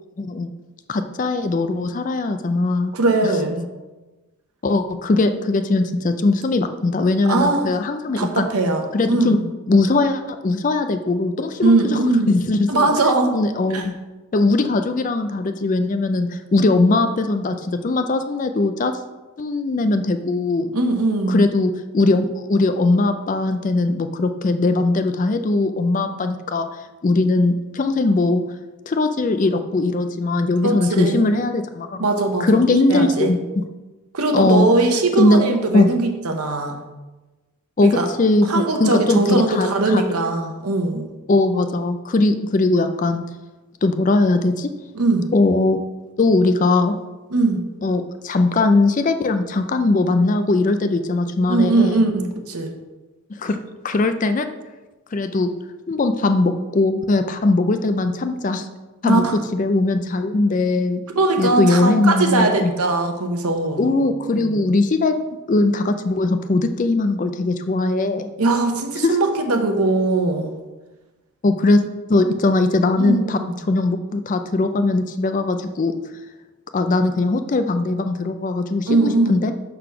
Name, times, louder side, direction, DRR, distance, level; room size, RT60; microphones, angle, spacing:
voice 1, 0.2-0.5 0.9-2.9 4.6-8.5 8.9-9.4 9.7-12.0 12.3-12.9 13.3-13.9 14.3-18.9 19.4-20.7 21.3-26.7 27.0-28.4 28.9-31.9 32.4-33.6 34.3-34.7 35.2-35.4 35.7-35.9 37.8-40.0 41.3-43.2 43.8-44.7 45.3-45.8 46.2-47.0 47.8-52.0 53.4-53.6 53.8-54.5 55.1-55.5 55.9-58.7 59.0-59.2 59.5-61.0 61.4-62.7 63.8-65.2 65.5-68.3 69.0-69.2 71.4-71.8 72.1-73.4 73.7-75.9 76.7-79.5, left 2 dB, 35° left, 9 dB, 0.4 m, -20 dB
voice 2, 2.9-3.6 7.2-7.7 8.2-9.5 11.6-12.3 12.7-13.4 13.7-13.8 20.7-21.5 30.6-31.2 32.0-32.5 32.9-33.3 34.1-36.8 37.8-38.1 38.4-41.1 44.9-45.3 47.3-47.6 51.5-52.7 59.0-59.3 61.2-63.9 68.4-70.5 73.0-73.6 78.9-79.4, right 2 dB, 85° right, 4 dB, 0.9 m, -20 dB
6.5 x 3.9 x 5.7 m, 1.2 s
head